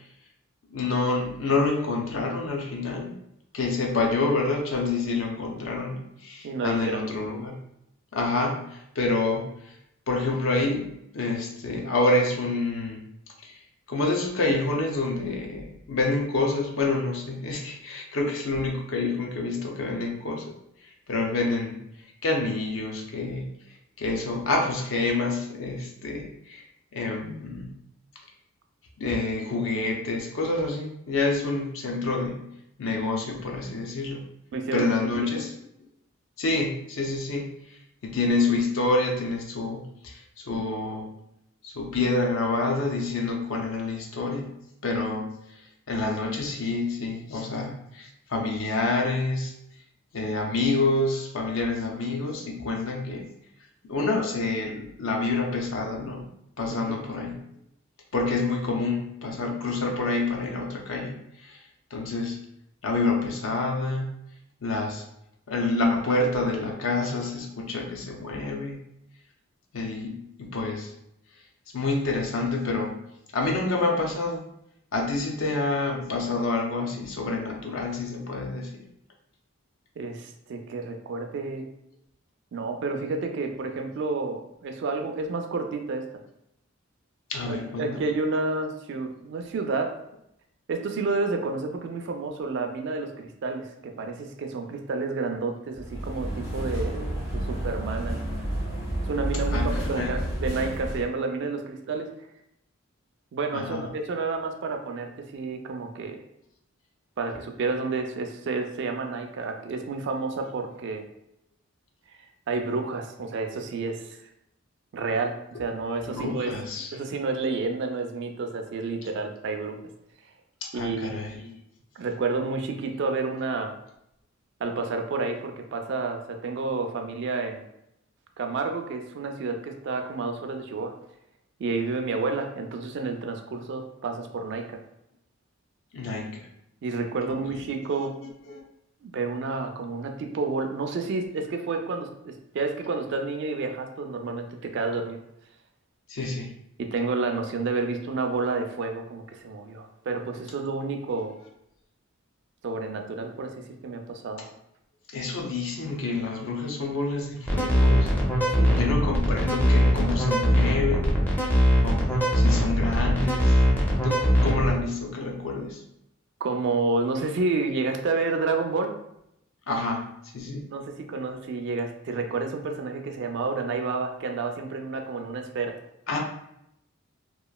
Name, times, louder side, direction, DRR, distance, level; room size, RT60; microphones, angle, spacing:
voice 1, 0.7-3.1 3.5-7.6 8.1-9.7 10.1-13.0 13.4-13.6 13.9-20.4 20.8-21.8 22.2-23.5 24.0-26.6 26.9-27.7 29.0-32.4 32.8-34.2 34.7-35.5 36.4-41.1 41.6-44.5 44.8-45.3 45.9-49.5 50.1-53.3 53.8-56.2 56.6-57.4 58.1-61.6 61.9-62.4 62.8-64.1 64.6-65.0 65.5-68.8 69.7-70.9 71.7-72.9 73.3-74.4 74.9-78.7 87.3-88.1 99.5-100.2 103.5-103.9 116.1-116.9 120.6-121.6 135.9-136.5 137.3-137.4 138.5-138.6 146.1-146.5 155.1-161.2 161.8-162.0 162.3-163.6 164.0-165.8 169.7-170.0 170.3-170.7 176.1-176.2, left 3 dB, 70° left, 1 dB, 0.5 m, -28 dB
voice 2, 6.4-7.0 34.5-34.9 56.9-57.0 80.0-81.7 82.5-86.1 87.5-89.9 90.7-98.2 99.1-102.1 103.3-106.2 107.2-111.0 112.5-114.1 114.9-116.6 116.9-119.8 120.7-121.1 122.0-123.7 124.6-127.6 128.4-130.9 131.6-134.8 136.8-138.1 139.0-145.2 146.8-151.3 152.6-153.5 153.8-154.4 158.5-158.9 166.4-168.9 170.7-175.8, right 3 dB, 60° right, 4 dB, 0.4 m, -30 dB
sound 1, 95.7-101.0, right 1 dB, 50° left, 1.4 m, -30 dB
sound 2, 157.5-164.7, equal, 10° left, 0.4 m, -21 dB
2.9 x 2.3 x 2.2 m, 0.78 s
head